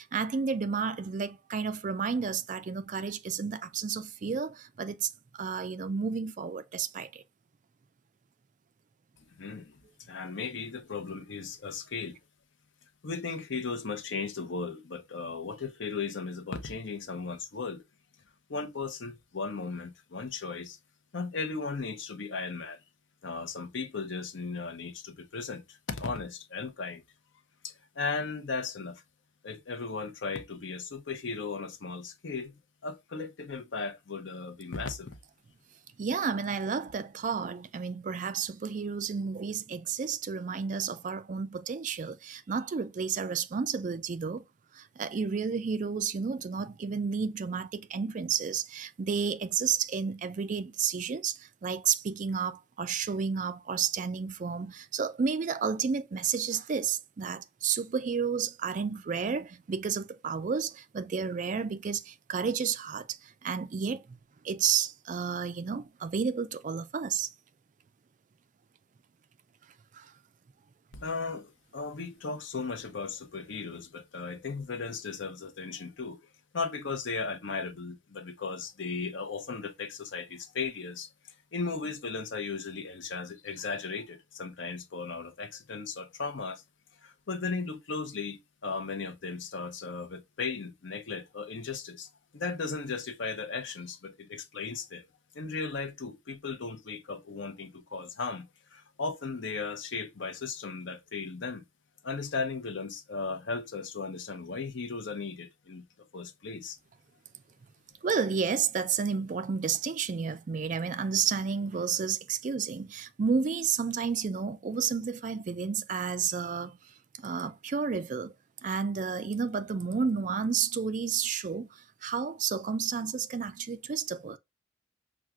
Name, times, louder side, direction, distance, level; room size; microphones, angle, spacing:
voice 1, 0.0-7.2 36.0-44.4 44.7-64.2 64.4-67.3 69.9-70.1 108.0-116.8 117.2-118.3 118.6-124.4, right 6 dB, 40° right, 0.3 m, -31 dB
voice 2, 9.4-12.2 13.0-17.8 18.5-20.8 21.1-22.8 23.2-27.0 27.6-29.0 29.4-32.5 32.8-35.2 70.9-76.2 76.5-86.6 87.0-95.1 95.3-101.6 102.0-106.8, left 4 dB, 80° left, 0.7 m, -36 dB
5.8 x 2.4 x 2.4 m
head